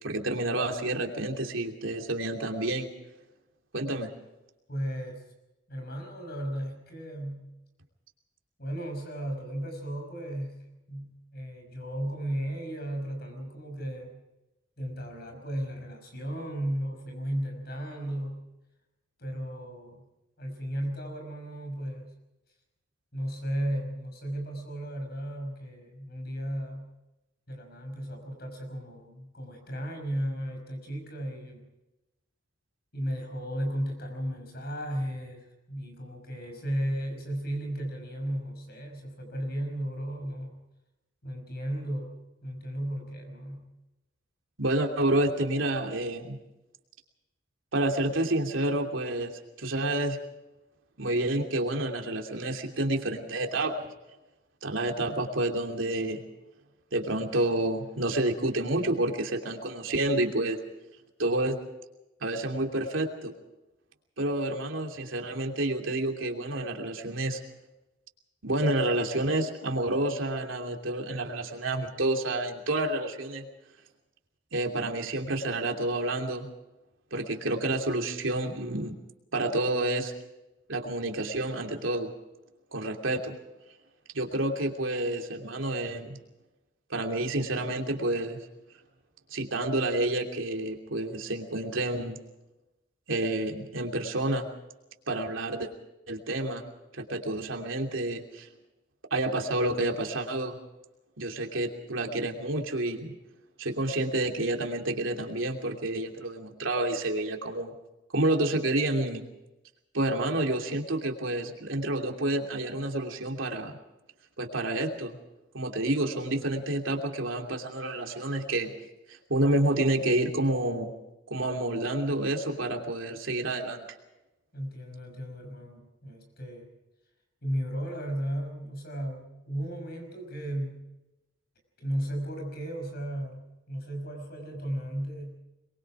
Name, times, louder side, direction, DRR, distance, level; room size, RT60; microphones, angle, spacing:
voice 1, 0.0-2.9 3.7-4.1 44.6-46.4 47.7-50.2 51.0-53.9 54.6-56.2 56.9-60.6 61.2-61.6 62.2-63.3 64.2-67.4 68.4-73.5 74.5-76.5 77.1-78.9 79.3-80.1 80.7-82.1 82.7-83.3 84.1-86.2 86.9-88.4 89.3-92.2 93.1-94.5 95.1-95.7 96.1-96.7 97.0-98.5 99.1-100.6 101.2-103.1 103.6-107.7 108.1-109.2 109.9-113.8 114.4-115.2 115.5-118.7 119.1-120.9 121.3-123.8, right 1 dB, 85° right, 2 dB, 3.0 m, -29 dB
voice 2, 4.7-5.2 5.7-7.5 8.6-10.6 10.9-14.2 14.8-18.4 19.2-20.0 20.4-22.1 23.1-26.9 27.5-31.7 32.9-40.6 41.2-42.1 42.4-43.7 124.5-126.7 127.4-130.8 131.8-133.4 133.7-135.4, equal, 55° left, 4 dB, 5.6 m, -35 dB
24.0 x 22.0 x 4.9 m, 0.98 s
head